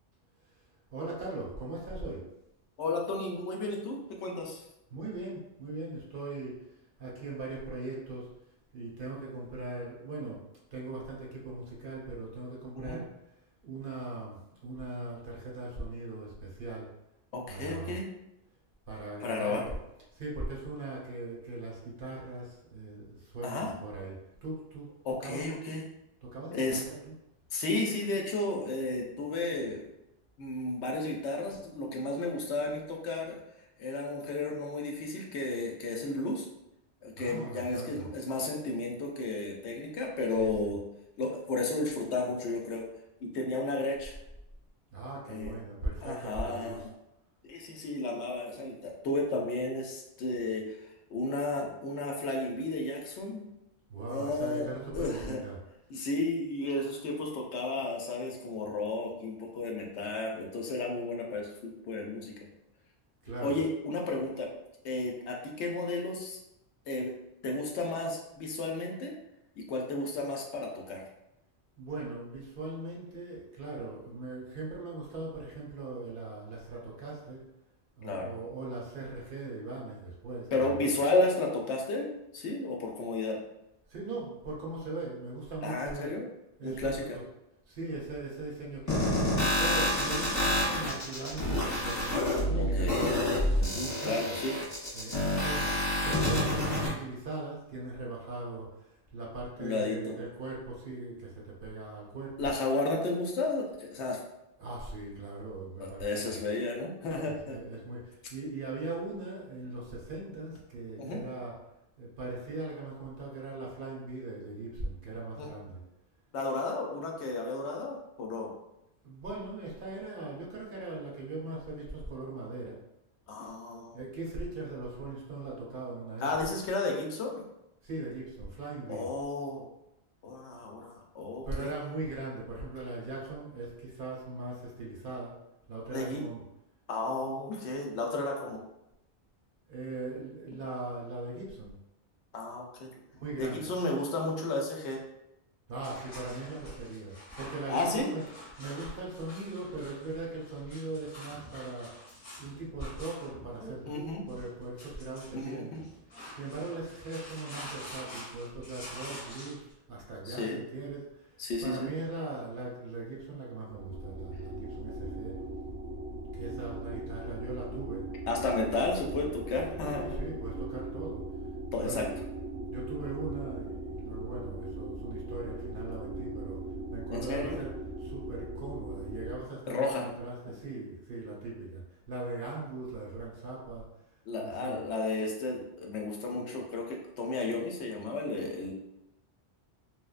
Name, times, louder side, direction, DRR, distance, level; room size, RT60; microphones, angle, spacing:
voice 1, 0.9-2.2 4.9-6.6 7.0-8.3 8.7-10.4 10.7-13.1 13.6-16.9 17.5-18.0 18.9-19.7 20.1-24.9 25.2-25.4 26.2-27.1 37.2-38.1 40.4-40.7 44.9-46.8 53.9-55.5 63.2-63.6 71.8-77.4 78.0-81.0 83.9-86.1 86.6-87.2 87.7-94.3 94.9-95.8 96.0-102.5 104.6-106.3 107.2-111.5 112.0-115.8 119.0-122.8 123.9-126.5 127.8-129.1 131.3-135.3 135.7-136.4 139.7-141.8 143.1-143.7 145.7-148.2 148.6-151.9 152.4-155.7 156.3-165.4 166.3-168.1 169.9-171.3 171.7-172.1 172.7-176.6 176.9-177.7 178.0-181.8 182.1-183.8 184.4-184.8, right 2 dB, 55° right, -4 dB, 0.8 m, -39 dB
voice 2, 2.8-4.6 12.7-13.0 17.3-18.1 19.2-19.6 23.4-23.7 25.0-25.8 26.5-26.8 27.5-29.9 30.4-33.4 33.8-36.5 37.0-40.8 41.2-42.9 43.2-44.1 45.2-45.5 46.0-46.9 47.5-53.4 54.1-54.7 54.9-55.4 55.9-62.3 63.4-64.5 64.8-66.4 66.9-67.1 67.4-69.1 69.6-71.0 78.0-78.3 80.5-83.4 85.6-86.3 86.6-87.0 92.5-93.0 93.6-94.5 99.6-100.2 102.4-104.2 105.8-107.6 111.0-111.2 115.4-115.5 116.3-118.5 123.3-123.9 126.2-127.4 128.9-129.7 130.2-131.7 135.9-136.2 136.9-138.6 142.3-142.9 143.4-145.0 147.7-148.1 153.9-154.3 155.3-155.8 160.2-160.6 161.4-161.9 168.3-170.2 171.7-172.1 177.1-177.6 179.7-180.1 180.5-180.6 184.3-188.7, left 2 dB, 75° left, 0 dB, 0.8 m, -33 dB
sound 1, 88.9-96.9, left 1 dB, 20° left, 0.5 m, -28 dB
sound 2, 145.8-159.7, left 1 dB, 45° left, 0.8 m, -47 dB
sound 3, 163.6-179.4, right 2 dB, 80° right, 0.9 m, -39 dB
3.1 x 2.1 x 2.4 m, 0.87 s
omnidirectional pair, 1.2 m